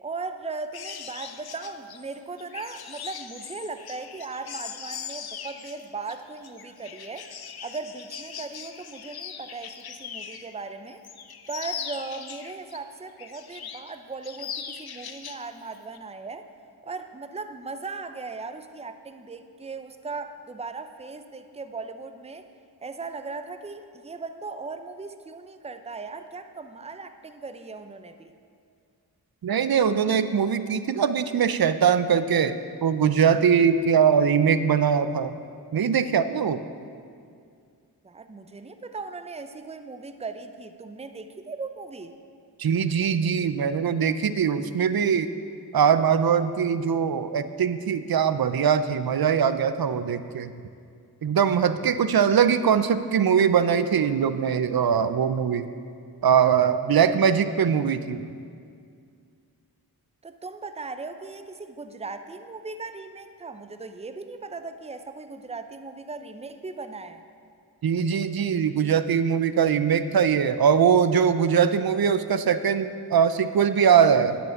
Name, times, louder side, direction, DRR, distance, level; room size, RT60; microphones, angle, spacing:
voice 1, 0.0-7.3 7.6-11.0 11.5-16.5 16.8-22.5 22.8-28.3 38.0-42.1 60.2-67.2, right 4 dB, 15° right, 9 dB, 0.6 m, -38 dB
sound 1, 0.7-10.5 10.9-12.8 13.2-13.9 14.2-15.5 15.7-16.0, left 7 dB, 65° left, 0.7 m, -40 dB
voice 2, 29.4-32.6 32.8-35.4 35.7-36.6 42.6-45.3 45.7-50.5 51.2-55.7 56.2-58.3 67.8-74.4, right 7 dB, 65° right, 12 dB, 0.6 m, -22 dB
10.5 x 6.2 x 8.4 m, 2.3 s
cardioid pair, 50°, 39 cm